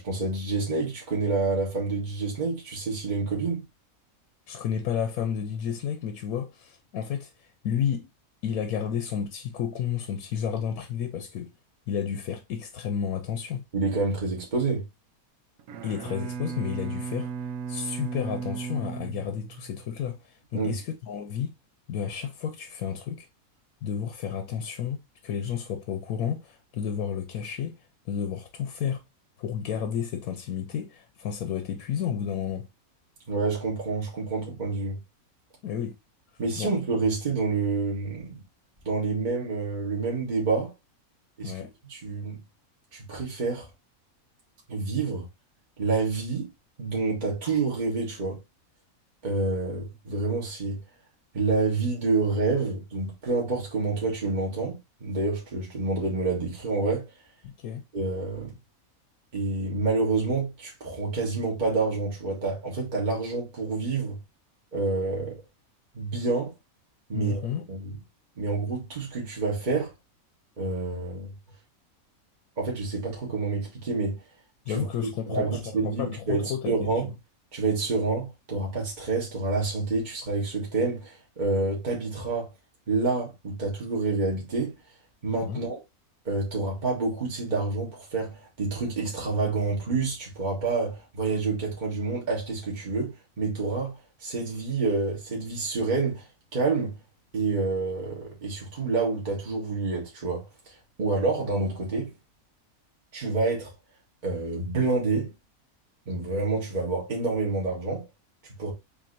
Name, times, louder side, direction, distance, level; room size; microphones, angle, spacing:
voice 1, 0.0-3.7 13.7-14.8 20.5-20.7 33.3-35.0 36.4-38.4 38.9-40.7 41.4-41.6 41.9-42.4 42.9-43.7 44.7-45.3 45.8-46.5 46.8-48.4 49.2-50.8 51.3-57.1 57.9-58.5 59.3-64.2 64.7-65.4 65.9-66.5 67.1-67.9 68.4-69.9 70.6-71.3 72.6-74.2 74.7-74.9 75.3-77.1 77.5-82.5 82.9-84.7 85.2-85.8 86.3-96.3 96.5-97.0 97.3-102.1 103.1-103.7 104.2-105.3 106.1-108.0 108.6-108.7, right 3 dB, 30° right, 1.6 m, -28 dB
voice 2, 4.5-7.3 7.6-8.1 8.4-11.5 11.9-13.6 15.8-17.3 17.7-21.5 21.9-23.3 23.8-27.8 28.1-29.0 29.4-32.7 35.6-36.0 36.6-36.7 41.4-41.7 57.4-57.8 67.1-67.7 74.7-77.1 85.4-85.6, left 8 dB, 85° left, 1.1 m, -31 dB
Bowed string instrument, 15.6-19.9, right 7 dB, 70° right, 1.0 m, -36 dB
7.0 x 2.8 x 2.6 m
omnidirectional pair, 1.5 m